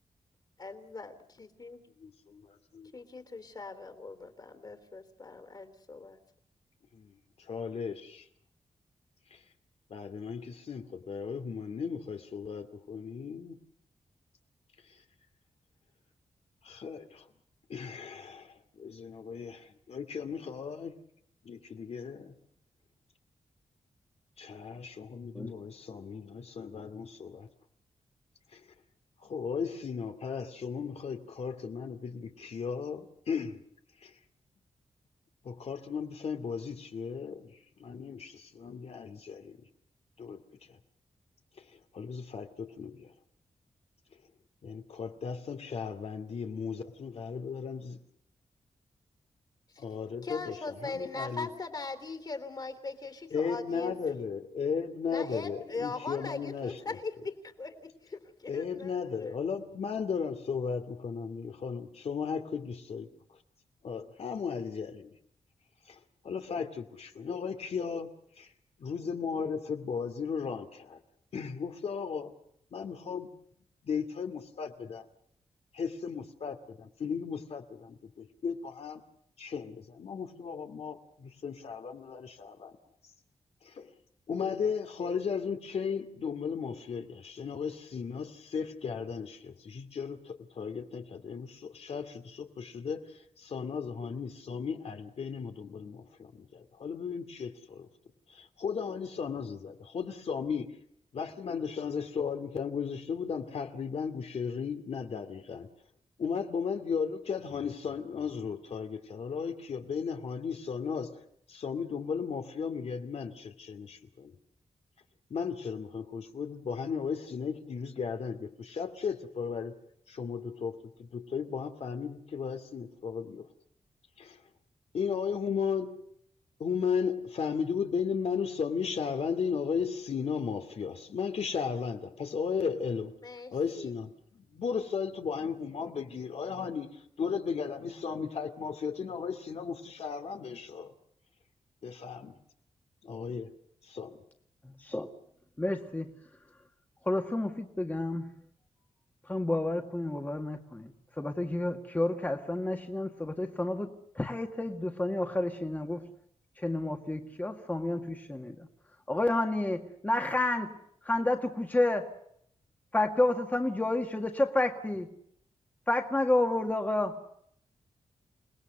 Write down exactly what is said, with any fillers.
عزیزم کیکی کیکی تو شبه قربه برم بفرست برم علی صحبت. چالش بعد من کسی نمیخواد. برای آقای هومن نمیخوای صحبت بکنی؟ خیلی خوب بزن آقای یکی هم میخوای؟ یکی دیگه؟ چه شما میدونی با آقای سامین. آقای سامین بعد اون صحبت کن. خب آقای سینا پس شما میخوای کارت منو بدی به کیا با کارت من بفهمی بازی چیه؟ من نمیشناسم یه علی جلیلی دورت بکرد. حالا بذار فکتاتون رو بیارم. یعنی کارت دستم شهروندی موزتون قراره ببرم ز... آره داداشم حسینی نفس بعدی که رو مایک بکشی تو عادی نداره اب نداره نه آقا مگه اب نداره. حالا من دارم صحبت میکنم دیگه خانم، شما هر کاری دوست دارید بکنید. آره همون علی جلیلی. حالا فکت رو گوش کنید. آقای کیا روز معارفه بازی رو ران کرد. گفت آقا من میخوام دیتای مثبت بدم، حس مثبت بدم، فیلینگ مثبت بدم به دک. بیاید با هم چین بزنیم. ما گفتیم آقا ما دوست داریم شهروند ببره، شهروند هست. اومده خارج از اون چین دنبال مافیا گشت. یعنی آقای سینا صفر گردنش گرفت، هیچ جا رو تارگت نکرد. امروز شب شده صبح شده ساناز، هانی، سامی، علی بین ما دنبال مافیا میگرده. حالا ببینیم چه اتفاقی افتاد. خود هانی ساناز زده، خود سامی وقتی من داشتم ازش سوال میکردم گذاشته بودم تقریبا گوشه‌ری نه دقیقاً، اومد با من دیالوگ کرد، هانی ساناز رو تارگت کرد. حالا آقای کیا بین هانی ساناز سامی دنبال مافیا میگردی، من چرا چینش میکنی؟ من چرا میخوام خوش بود با همین آقای سینایی که دیروز گردن گرفت. تو شب چه اتفاقی برای شما دو تا افتاد که دو تایی با هم فهمیدید که باید این اتفاق بیفته؟ این آقای هومان هومن فهمیده بود بین من و سامی شهروند این آقای سینا مافیاست. من که شهروندم. پس آقای الو آقای سینا برو سایل تو با همین هومان بگیر. آقای هانی دورت بگردم این سامی تک مافیات این آقای سینا گفته شهروند بهش. بفهمید آقای سامی. سامی مرسی. خلاصه مفید بگم، میخوام باور کنیم باور نکنیم. صحبتای کیا رو که اصلا نشیدم، صحبتای ساناز رو ته ته دو ثانیه آخرش شنیدم. گفت چن مافیا کیا، سامی هم توش شنیدم. آقای هانی نخند، خنده تو کوچه. فکتا واسه سامی جاری شده. چه فکتی؟ فکت مگه آورده آقا؟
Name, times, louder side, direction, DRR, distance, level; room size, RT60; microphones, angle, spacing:
voice 1, 0.6-1.8 2.9-6.2 49.7-49.8 50.2-54.3 55.0-59.4 133.2-133.9, left 3 dB, 35° left, 10 dB, 3.5 m, -41 dB
voice 2, 6.9-8.3 9.3-9.4 9.9-13.6 16.8-17.3 17.7-20.9 21.4-22.3 24.4-27.5 28.5-28.6 29.2-33.6 34.0-34.1 35.4-39.6 40.2-40.4 40.7-40.8 41.6-43.1 44.6-48.0 49.8-50.5 50.8-51.5 53.3-56.8 58.5-63.1 63.8-65.2 65.9-66.0 66.2-68.1 68.4-68.5 68.8-71.0 71.3-72.3 72.7-73.3 73.8-75.1 75.7-79.0 79.4-82.7 83.6-83.9 84.3-97.9 98.3-100.7 101.1-105.7 106.2-111.2 111.5-114.3 115.3-119.7 120.1-123.5 124.2-124.4 124.9-126.0 126.6-133.1 133.5-140.9 141.8-142.4 143.0-143.5 143.8-144.2, left 6 dB, 65° left, 6 dB, 2.5 m, -35 dB
voice 3, 145.6-146.1 147.0-148.3 149.3-150.9 151.2-153.9 154.2-156.1 156.6-158.7 159.1-160.8 161.1-162.1 162.9-165.1 165.9-167.2, left 2 dB, 15° left, 4 dB, 1.9 m, -30 dB
29.0 x 19.5 x 6.7 m, 0.70 s
wide cardioid pair, 125°, 11 cm